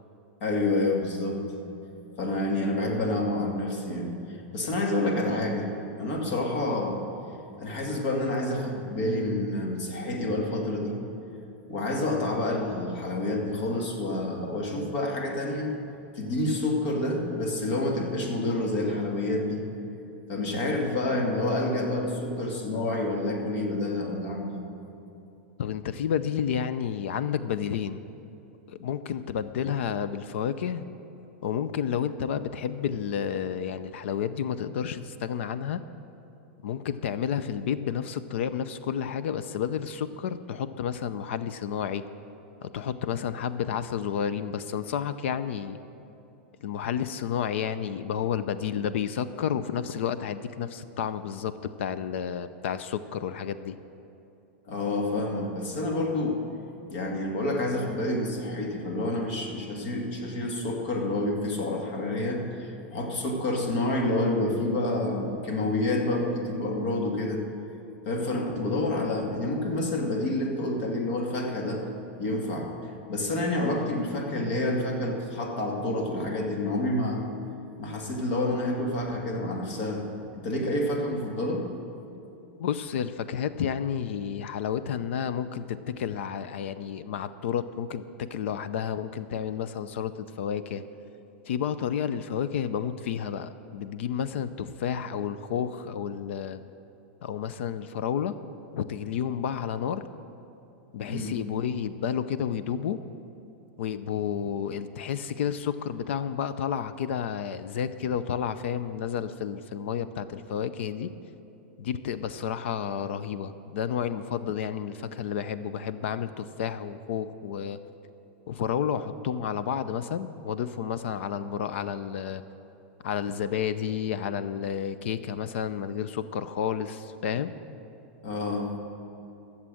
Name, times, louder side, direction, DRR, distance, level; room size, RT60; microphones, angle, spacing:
voice 1, 0.4-1.4 2.2-5.7 6.0-7.0 7.6-11.0 11.7-15.8 16.1-19.7 20.3-24.6 54.7-56.4 56.9-67.4 68.0-71.8 72.2-72.7 73.1-77.2 77.8-80.0 80.3-81.7 101.1-101.4 128.2-128.8, left 2 dB, 60° left, 1 dB, 2.3 m, -28 dB
voice 2, 25.6-28.0 28.7-30.8 31.4-35.8 36.6-42.0 42.6-45.8 46.6-51.5 51.8-53.8 82.6-90.1 90.4-90.8 91.5-96.6 97.2-98.4 98.7-100.0 100.9-103.0 103.8-111.1 111.8-117.8 118.5-122.4 123.0-127.5, left 8 dB, 75° left, 13 dB, 0.5 m, -31 dB
14.5 x 7.4 x 7.7 m, 2.9 s
supercardioid pair, 145°, 7 cm